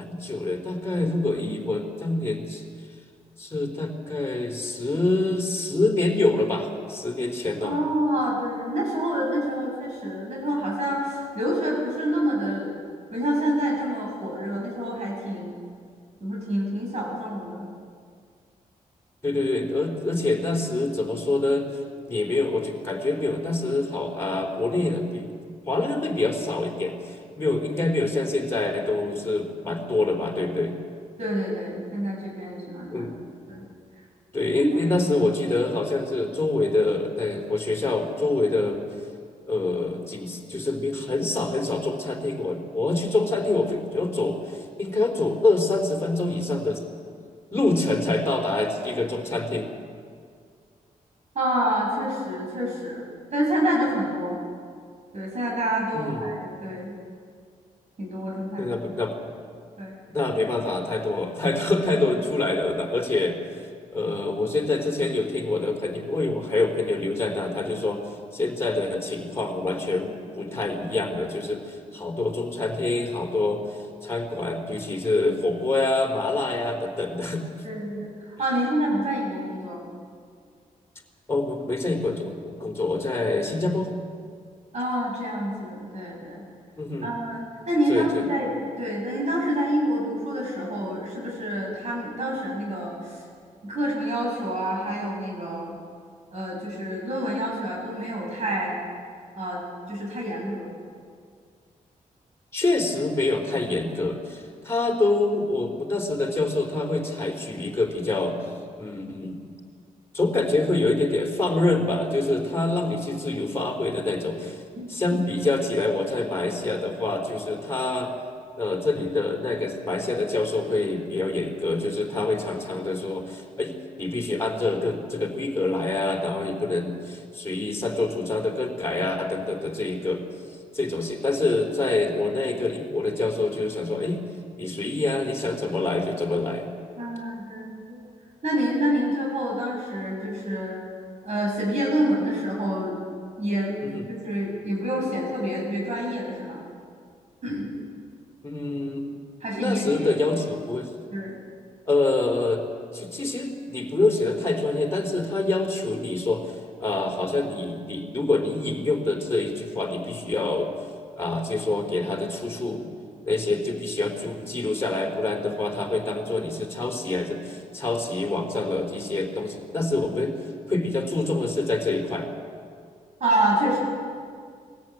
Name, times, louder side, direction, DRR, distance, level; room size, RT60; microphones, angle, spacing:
voice 1, 0.0-2.6 3.4-7.8 19.2-21.7 22.1-25.3 25.6-30.7 32.9-33.2 34.3-38.8 39.5-46.8 47.5-49.7 55.9-56.3 58.6-59.3 60.1-63.4 63.9-68.0 68.3-77.6 81.3-83.9 86.8-87.1 87.9-88.3 102.5-108.4 108.8-109.4 110.1-114.6 114.9-118.1 118.6-130.2 130.7-134.2 134.6-136.7 143.8-144.0 148.4-149.1 149.5-150.9 151.9-152.6 152.9-160.7 161.2-162.9 163.2-170.3 170.7-172.3, left 2 dB, 20° left, 1 dB, 3.9 m, -26 dB
voice 2, 7.6-12.8 13.1-15.5 16.2-17.7 31.2-33.1 33.5-33.6 34.4-34.7 51.3-54.4 55.1-57.0 58.0-58.7 59.8-59.9 61.9-62.1 77.6-78.1 78.4-79.8 84.7-86.4 87.0-87.4 87.7-88.5 88.8-93.2 93.6-95.7 96.3-98.8 99.3-99.6 99.9-100.8 114.8-115.2 137.0-138.0 138.4-140.8 141.2-143.0 143.4-146.6 147.4-147.7 149.4-150.1 151.1-151.4 173.2-173.8, equal, 55° right, -2 dB, 7.8 m, -27 dB
20.5 x 14.0 x 9.4 m, 2.1 s
cardioid pair, 80°, 14 cm